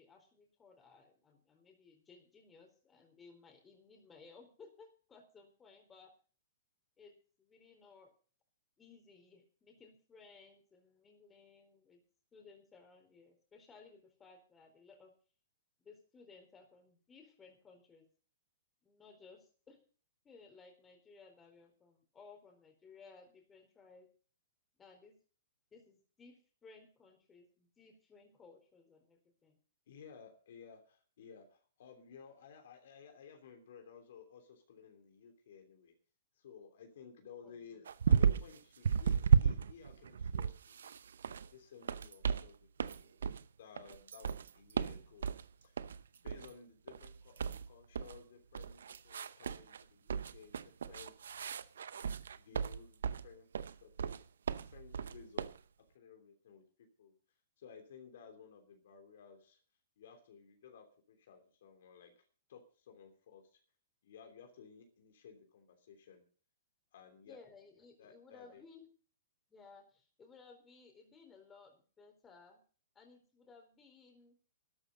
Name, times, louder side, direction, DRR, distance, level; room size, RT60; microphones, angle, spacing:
voice 1, 0.0-6.1 7.0-8.1 8.8-12.0 12.3-15.1 15.8-18.1 18.8-19.8 20.2-24.1 24.8-25.2 25.7-29.6 37.4-37.6 67.2-68.8 69.5-72.6 72.9-74.4, left 4 dB, 15° left, 4 dB, 4.1 m, -59 dB
voice 2, 29.9-35.9 36.3-41.0 41.5-43.2 43.6-45.3 45.6-45.7 46.2-50.6 50.9-51.6 52.4-54.3 54.6-55.5 55.8-57.1 57.6-59.6 60.0-63.6 64.0-66.2 66.9-67.4 68.0-68.6, left 6 dB, 65° left, 4 dB, 3.2 m, -57 dB
sound 1, 37.9-38.6 38.8-41.5 41.8-42.5 42.8-43.4 43.8-45.4 45.8-46.0 46.3-46.5 46.9-48.2 48.5-49.8 50.1-53.3 53.5-54.2 54.5-55.6, right 7 dB, 75° right, 0.7 m, -33 dB
13.0 x 12.0 x 5.4 m, 0.40 s
hypercardioid pair, 120°, 0 cm